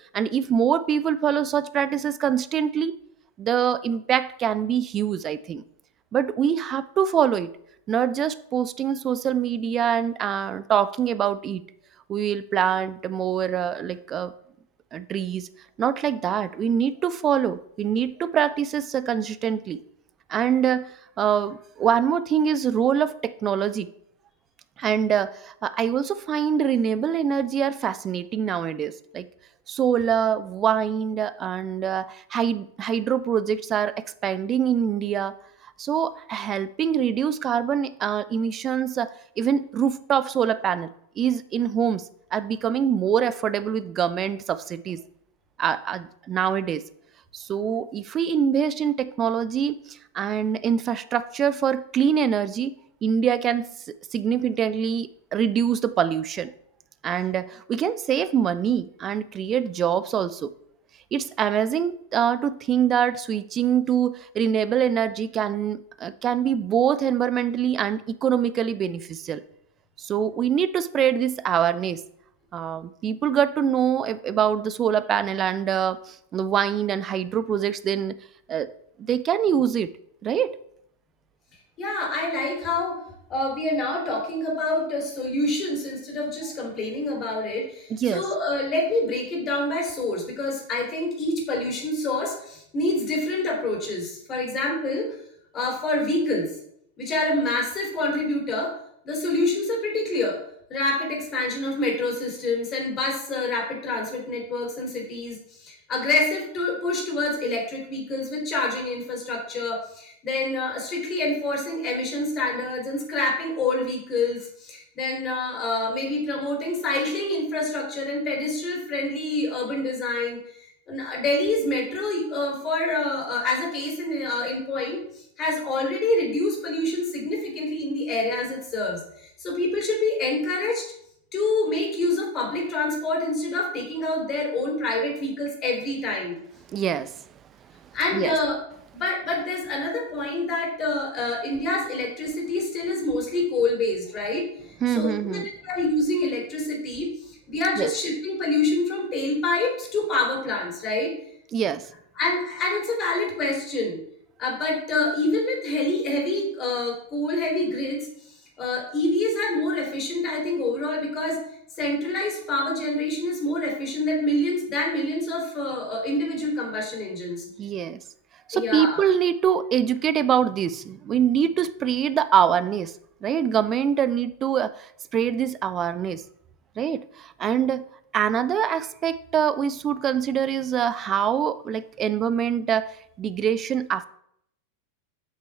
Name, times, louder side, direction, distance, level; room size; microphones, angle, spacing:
voice 1, 0.1-3.0 3.4-5.6 6.1-7.5 7.9-11.6 12.1-14.3 14.9-15.5 15.8-19.8 20.3-23.9 24.8-29.3 29.7-35.4 35.8-40.9 41.2-45.0 45.6-46.8 47.3-52.8 53.0-56.5 57.0-60.5 61.1-69.4 70.0-72.0 72.5-78.1 78.5-78.7 79.0-79.9 80.2-80.5 87.9-88.2 136.7-137.2 138.1-138.3 144.8-145.5 147.8-147.9 151.5-151.9 167.6-168.0 168.5-172.9 173.2-176.2 176.8-177.8 178.1-184.1, right 8 dB, 25° right, 0.4 m, -24 dB
voice 2, 81.8-83.0 83.3-95.2 95.5-96.5 97.0-98.7 99.0-100.4 100.7-125.0 125.4-130.8 131.3-136.4 137.9-138.5 138.9-144.4 144.9-147.1 147.5-151.1 152.2-154.0 154.4-158.1 158.6-161.4 161.8-167.4 168.5-169.0, left 2 dB, 30° left, 3.1 m, -26 dB
8.3 x 6.0 x 3.4 m
figure-of-eight pair, 90°, 0 cm